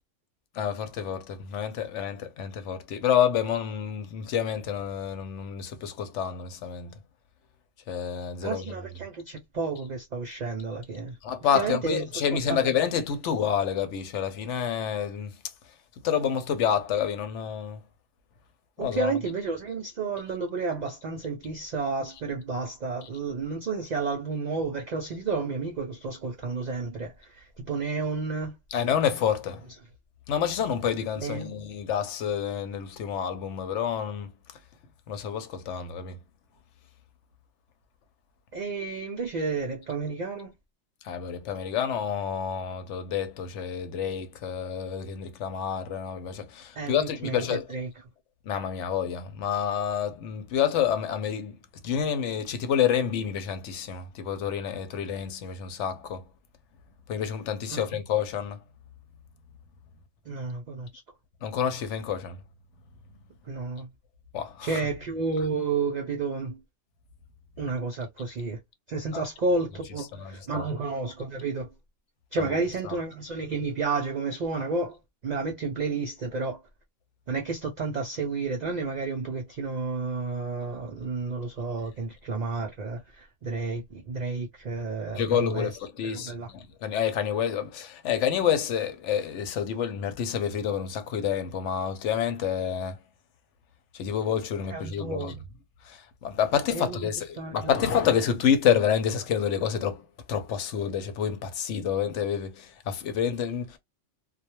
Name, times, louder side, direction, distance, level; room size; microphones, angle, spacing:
voice 1, 0.6-7.0 7.9-8.7 11.2-15.3 16.0-17.8 18.8-19.1 28.7-29.6 30.3-34.3 35.1-36.2 41.0-47.6 48.5-51.5 51.8-56.2 57.1-58.6 61.4-62.4 64.3-64.7 69.1-69.2 70.2-70.6 72.4-72.5 72.9-73.0 85.2-93.0 94.0-95.3 95.9-100.0 100.3-103.8, left 8 dB, 75° left, 0.9 m, -28 dB
voice 2, 8.4-11.2 11.5-12.7 18.8-28.5 31.2-31.5 38.5-40.5 46.8-47.9 57.7-57.8 60.3-61.0 63.5-63.9 64.6-66.6 67.6-68.6 68.9-71.7 72.3-76.6 77.3-85.7 86.0-86.5 94.7-95.4 96.7-97.7, right 4 dB, 80° right, 0.3 m, -31 dB
2.2 x 2.1 x 2.8 m
omnidirectional pair, 1.3 m